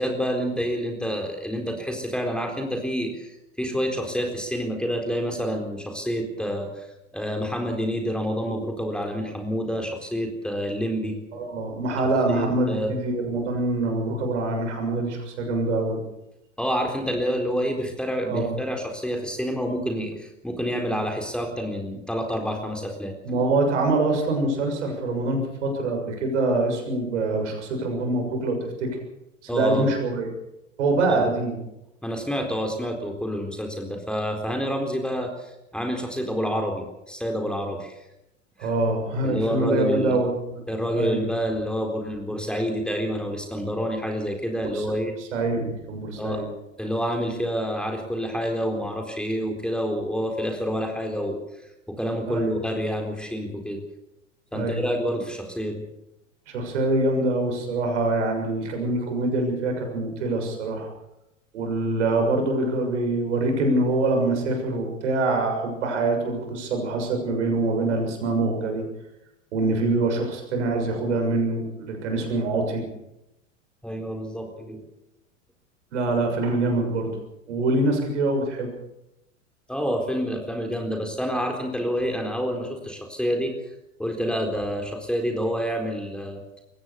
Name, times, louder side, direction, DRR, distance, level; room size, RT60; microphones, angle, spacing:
voice 1, 0.0-6.9 7.1-11.2 12.3-12.9 16.6-23.1 29.5-29.9 31.1-31.3 32.0-38.0 38.6-38.7 39.2-40.2 40.7-45.1 46.2-46.4 46.8-51.4 51.9-53.8 54.5-55.8 73.8-74.8 79.7-83.5 84.0-86.4, equal, ahead, 3 dB, 4.0 m, -28 dB
voice 2, 11.3-16.0 18.2-18.6 23.2-28.9 29.4-30.3 30.8-31.6 38.6-40.6 40.9-41.2 44.6-44.9 45.2-46.5 52.3-52.5 54.5-54.8 56.5-60.9 61.5-68.8 69.5-72.9 75.9-77.2 77.5-78.7, right 2 dB, 65° right, 3 dB, 6.8 m, -25 dB
22.5 x 16.5 x 7.0 m, 0.89 s
figure-of-eight pair, 85°, 38 cm